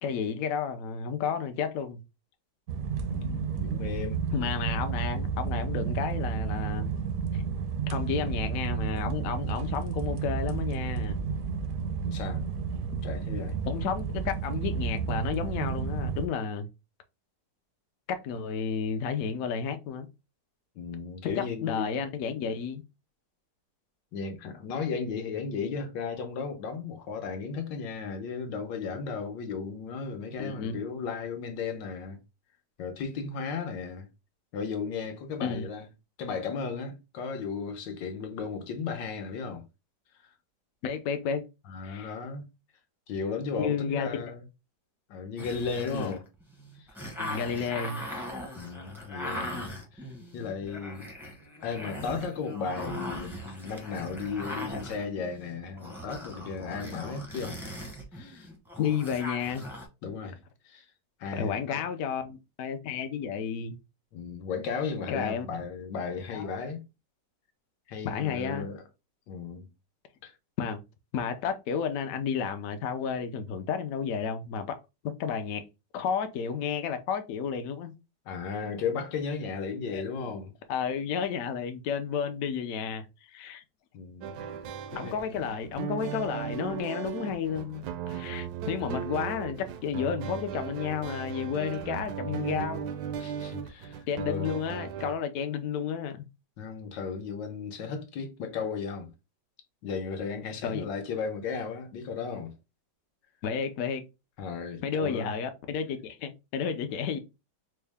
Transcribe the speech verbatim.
Cái gì cái đó không có nữa chết luôn. Mềm. mà mà ông này ông này ông đừng cái là là không chỉ âm nhạc nha, mà ông ông ông sống cũng ok lắm đó nha. Sao trời thế rồi ông sống cái cách ông viết nhạc là nó giống nhau luôn á, đúng là cách người thể hiện qua lời hát luôn á. Ừ, cái chất đời anh nó giản dị. Nhạc nói giản dị thì giản dị chứ thật ra trong đó một đống một kho tàng kiến thức đó nha, chứ đâu phải giỡn đâu. Ví dụ nói về mấy cái ừ. mà kiểu live của Menden nè, rồi thuyết tiến hóa nè, rồi dụ nghe có cái bài ừ. vậy ta, cái bài cảm ơn á, có vụ sự kiện London một chín ba hai nè biết không? Biết biết biết. À đó, chiều lắm chứ bộ. Như, tính, Gal... uh, uh, như Galileo đúng không? Galileo. Với lại ai mà Tết đó có một bài năm nào đi trên xe về nè, Tết rồi ai mà biết không? Đi về nhà. Đúng rồi. Ai... quảng cáo cho xe chứ gì. Ừ, quảng cáo nhưng mà bài, bài bài hay vãi. Hay bài hay á. Ừ. Mà mà Tết kiểu anh anh, anh đi làm mà sao quê đi, thường thường Tết em đâu về đâu mà bắt bắt cái bài nhạc khó chịu, nghe cái là khó chịu liền luôn á. À kiểu bắt cái nhớ nhà liền về đúng không? Ờ nhớ nhà liền, trên bên đi về nhà. Ừ. Ông có mấy cái lời, ông có mấy cái lời nó nghe nó đúng hay luôn. Nếu mà mệt quá thì chắc giữa thành phố với chồng anh nhau mà về quê nuôi cá chồng nuôi rau. Trending ừ. luôn á, câu đó là trending luôn á. Không, thường dù anh sẽ thích cái bài câu gì không? Về người thời gian hai sáng lại chia bay một cái ao á, biết câu đó không? Biết biết. Rồi, mấy đứa bây giờ á, mấy đứa trẻ trẻ, mấy đứa trẻ trẻ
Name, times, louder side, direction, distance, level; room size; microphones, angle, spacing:
voice 1, 0.0-2.0 4.3-6.9 7.3-7.4 7.9-11.2 12.9-13.0 13.7-16.7 18.1-20.1 21.2-22.8 30.4-30.8 35.4-35.7 40.8-41.4 41.8-42.1 43.6-44.3 45.9-46.1 47.2-48.0 58.8-59.7 61.3-63.8 65.1-65.5 66.3-66.5 68.0-68.7 70.6-70.8 71.1-74.8 75.2-75.6 75.9-77.9 79.9-80.0 80.7-83.6 84.9-92.9 94.1-96.2 100.6-100.9 103.4-104.0 104.8-107.2, left 7 dB, 70° left, 0.8 m, -32 dB
sound 1, 2.7-16.3, right 6 dB, 70° right, 0.8 m, -31 dB
voice 2, 3.1-4.2 12.0-12.5 13.0-13.6 20.8-21.9 24.1-32.2 32.8-34.1 34.5-35.9 36.2-39.6 41.7-42.4 43.1-44.4 45.1-46.3 46.8-46.9 48.5-50.1 50.3-51.1 51.6-57.6 58.1-58.5 60.0-60.4 60.6-60.8 61.2-61.8 64.1-66.8 67.9-68.8 69.3-69.7 70.2-70.3 78.3-80.5 83.9-84.3 84.9-85.4 93.2-94.0 94.3-94.5 96.6-99.1 99.8-102.5 104.4-105.3, left 5 dB, 85° left, 1.5 m, -35 dB
sound 2, 45.4-59.9, equal, 5° right, 0.4 m, -40 dB
sound 3, 84.2-95.1, right 8 dB, 85° right, 1.3 m, -37 dB
4.4 x 2.1 x 3.3 m
omnidirectional pair, 1.9 m